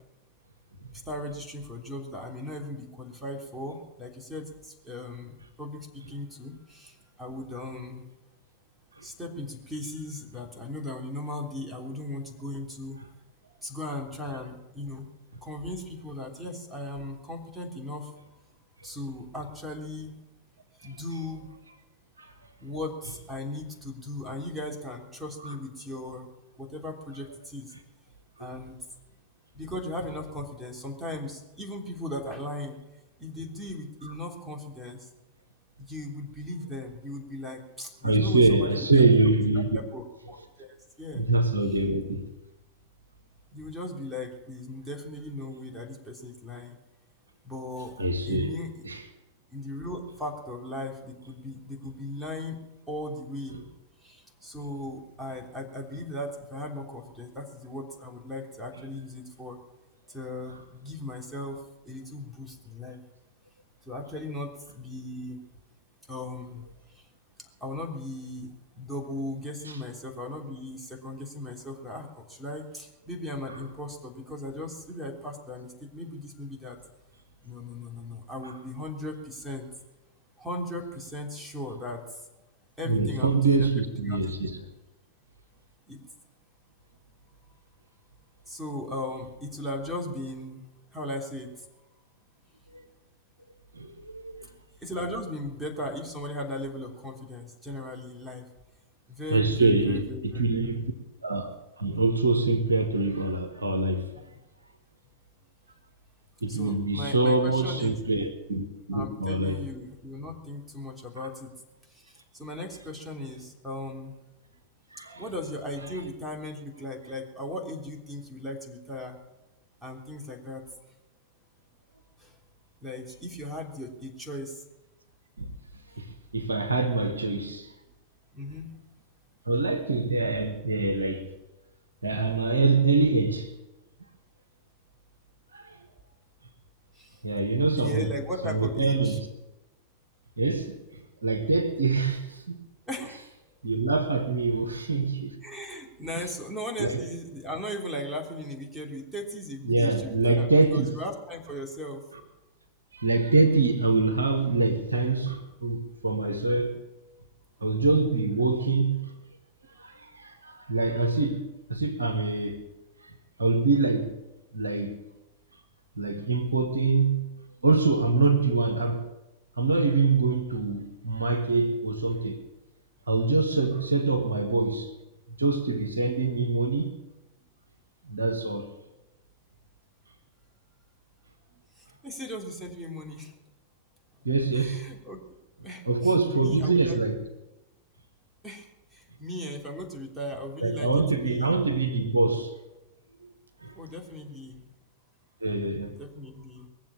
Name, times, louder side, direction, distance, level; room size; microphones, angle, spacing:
voice 1, 1.1-8.1 9.0-13.0 13.6-15.1 15.4-18.1 18.8-20.1 20.8-21.5 22.6-26.3 26.6-27.7 28.4-28.8 29.5-32.8 33.2-35.0 35.8-39.1 39.7-41.3 43.5-46.8 47.4-48.0 48.2-48.8 49.5-52.6 52.9-53.6 54.0-59.6 60.1-61.6 61.8-63.0 63.9-65.4 66.1-66.6 67.6-76.8 77.4-79.7 80.4-82.0 82.8-83.7 84.1-84.2 85.9-86.0 88.5-90.6 90.9-91.5 94.8-98.4 99.1-100.4 106.5-107.9 108.9-111.5 111.9-114.1 115.1-119.2 119.8-120.6 122.2-122.3 122.8-124.6 128.3-128.7 137.0-137.2 137.7-139.2 142.9-143.2 145.4-152.0 181.8-183.3 184.6-185.2 185.6-187.0 188.4-188.6 188.9-191.5 193.7-194.6 196.0-196.7, left 1 dB, 5° right, 3.3 m, -37 dB
voice 2, 38.0-39.7 41.1-42.3 48.0-48.6 48.8-49.0 73.5-73.6 78.4-78.5 82.8-84.7 92.7-92.8 93.7-94.5 99.3-100.8 101.2-104.3 106.4-109.6 111.2-111.3 114.9-115.2 125.4-125.5 126.0-127.7 129.5-131.3 132.0-133.5 135.5-135.8 137.2-138.2 138.4-139.3 140.4-142.6 143.6-145.4 146.8-147.0 149.6-150.9 152.1-152.2 152.9-156.8 157.6-159.1 159.8-162.7 163.0-163.1 163.4-164.1 164.5-165.0 166.0-167.3 167.6-169.1 169.6-172.4 173.1-174.9 175.3-176.9 178.0-178.7 184.2-184.9 185.9-187.2 190.6-192.5 193.6-193.8 195.4-196.0, right 3 dB, 75° right, 1.3 m, -25 dB
22.0 x 7.5 x 8.8 m
figure-of-eight pair, 90°, 0 cm